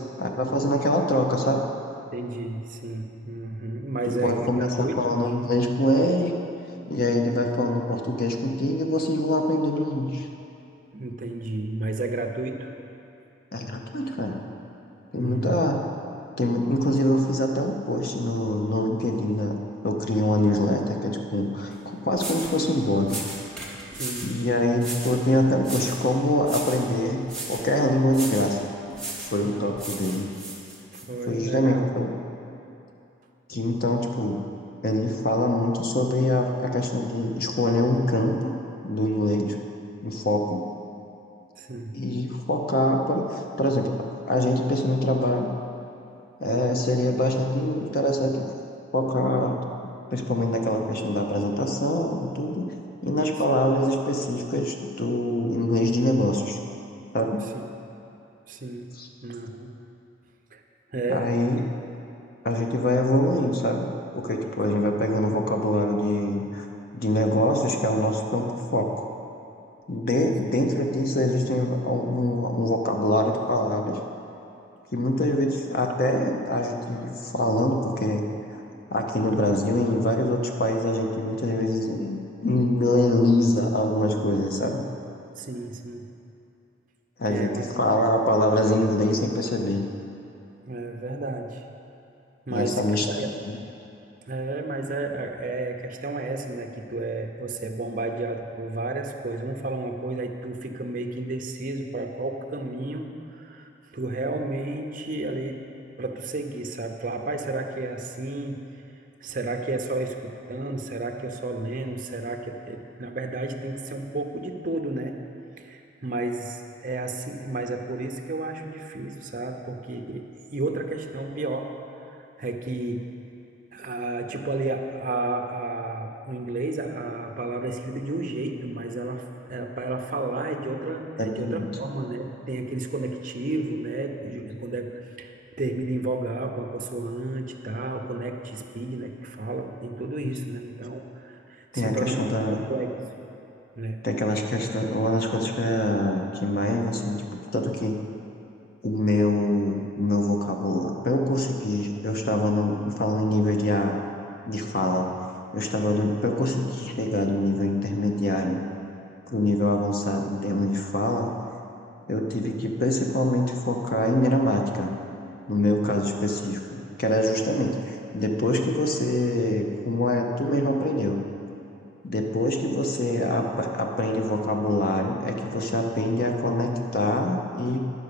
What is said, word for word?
Aí vai fazendo aquela troca, sabe? Entendi, sim. Uhum. Mas Tipo, é aí igual começa hoje? falando inglês com ele, e aí ele vai falando português contigo e vocês vão aprendendo juntos. Entendi. Mas é gratuito? É gratuito, cara. Tem Uhum. muita. Tem, mu- inclusive eu fiz até um post no, no LinkedIn, né? Eu criei uma newsletter que é tipo um- quase como se fosse um blog. Sim. E aí tipo, tem até um post como aprender qualquer língua de graça. Foi o tópico dele. Foi Foi justamente legal. que então, tipo, ele fala muito sobre a, a questão de escolher um campo do inglês, um foco, Sim. e focar, por, por exemplo, a gente pensando no trabalho, é, seria bastante interessante focar principalmente naquela questão da apresentação e tudo, e nas palavras específicas do inglês de negócios, sabe? Sim. Sim. Uhum. É. Aí a gente vai evoluindo, sabe? Porque, tipo, a gente vai pegando o vocabulário de, de negócios, que é o nosso campo de foco. De, dentro disso existem um, um vocabulário de palavras que muitas vezes até a gente falando, porque aqui no Brasil e em vários outros países a gente muitas vezes inglesa algumas coisas, sabe? Sim, sim. A gente É, fala palavras em inglês sem perceber. é verdade. E essa Mas, mistura. é, mas é, é, a questão é essa, né? Que tu é, você é bombardeado por várias coisas. Um fala uma coisa, aí tu fica meio que indeciso para qual caminho tu realmente ali para tu seguir, sabe? Falar, rapaz, será que é assim? Será que é só escutando? Será que é só lendo? Será que é... Na verdade tem que ser um pouco de tudo, né? Mas é assim, mas é por isso que eu acho difícil, sabe? Porque e outra questão pior é que ah, tipo ali a, a, a- o inglês a, a palavra é escrita de um jeito, mas ela para ela falar é de outra É é de outra muito. forma, né? Tem aqueles conectivos, né? de- Quando é, termina em vogal com a consoante e tal, connect speed, né? Que fala, tem tudo isso, né? Então Tem se a torna questão muito da. complexo, né? Tem aquelas questões. Uma das coisas que, é, que mais, assim, tipo, tanto que o meu, o meu vocabulário, para eu conseguir, eu estava no, falando em nível de, a- de fala, eu estava, para eu conseguir chegar do nível intermediário para o nível avançado em termos de fala, eu tive que principalmente focar em gramática, no meu caso específico, que era justamente depois que você, como é, tu mesmo aprendeu, depois que você ap- aprende vocabulário, é que você aprende a conectar e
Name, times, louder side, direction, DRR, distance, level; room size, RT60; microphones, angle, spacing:
voice 1, 0.2-1.6 4.2-6.3 6.9-10.3 13.5-14.4 15.1-15.9 16.4-19.5 19.8-23.2 24.2-28.7 29.2-30.4 31.3-32.1 33.5-34.4 34.8-38.5 38.8-39.6 40.0-40.7 41.9-45.5 46.4-48.4 48.9-49.6 50.1-52.7 53.0-56.6 57.1-57.5 59.0-59.1 61.1-61.6 62.4-63.9 64.1-66.7 66.9-69.0 69.9-74.0 74.9-78.3 78.5-78.6 78.9-84.9 87.2-89.8 92.5-93.3 131.2-131.7 140.2-140.4 141.7-142.6 144.0-148.0 148.8-154.0 154.5-155.1 155.5-158.6 159.3-161.3 162.1-164.9 165.5-171.2 172.0-177.8, left 1 dB, 50° left, 3 dB, 0.6 m, -24 dB
voice 2, 2.1-5.0 10.9-12.7 15.2-15.6 23.9-24.3 29.4-30.0 30.9-31.9 41.6-41.9 57.5-57.6 58.5-58.9 59.2-59.7 60.5-60.6 60.9-61.3 64.8-64.9 85.4-86.0 87.3-87.7 90.7-91.6 92.5-93.3 94.3-105.6 106.0-108.6 109.2-115.1 115.6-120.2 120.5-121.7 122.4-123.0 123.7-142.2 142.5-143.0 143.8-144.0 165.8-166.0, right 2 dB, 45° right, 4 dB, 0.6 m, -32 dB
sound 1, 21.7-21.8 22.1-22.6 23.1-24.4 24.8-25.2 25.6-26.1 26.4-26.9 27.3-27.7 28.1-28.5 28.9-29.4 29.8-31.1, right 2 dB, 5° left, 1.0 m, -35 dB
10.5 x 4.8 x 6.7 m, 2.7 s
head